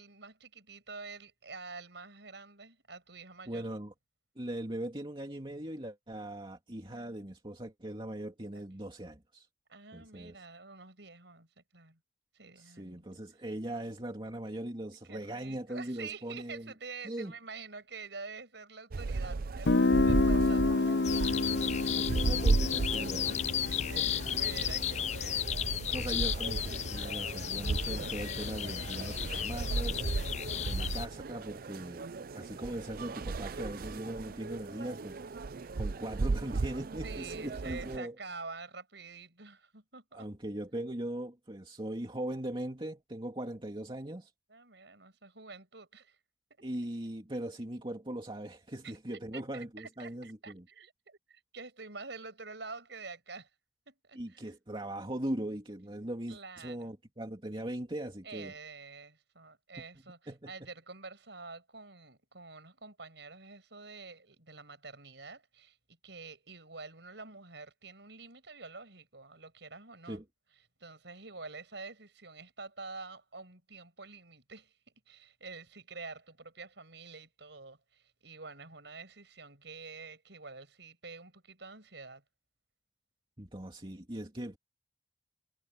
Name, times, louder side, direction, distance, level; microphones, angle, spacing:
voice 1, 0.0-3.7 6.8-7.3 9.7-12.0 12.3-13.0 15.0-20.7 21.1-22.0 23.6-26.1 37.0-40.3 44.5-46.2 48.8-48.9 49.3-53.5 53.9-54.5 56.3-56.9 58.2-70.2 70.8-74.8 75.1-82.2, right 4 dB, 75° right, 6.4 m, -48 dB
voice 2, 3.5-3.9 4.4-9.5 9.9-10.4 12.6-16.7 17.0-17.3 21.6-23.3 23.8-24.2 25.9-30.1 30.6-32.1 32.3-35.2 35.8-38.2 40.1-44.3 46.6-50.7 54.1-58.5 60.3-60.7 70.1-70.2 83.4-84.6, right 1 dB, 30° right, 2.5 m, -40 dB
sound 1, 18.9-38.0, right 3 dB, 55° right, 0.5 m, -35 dB
Guitar, 19.7-25.2, left 3 dB, 70° left, 0.9 m, -29 dB
sound 2, 21.0-31.1, left 9 dB, 40° left, 0.4 m, -34 dB
head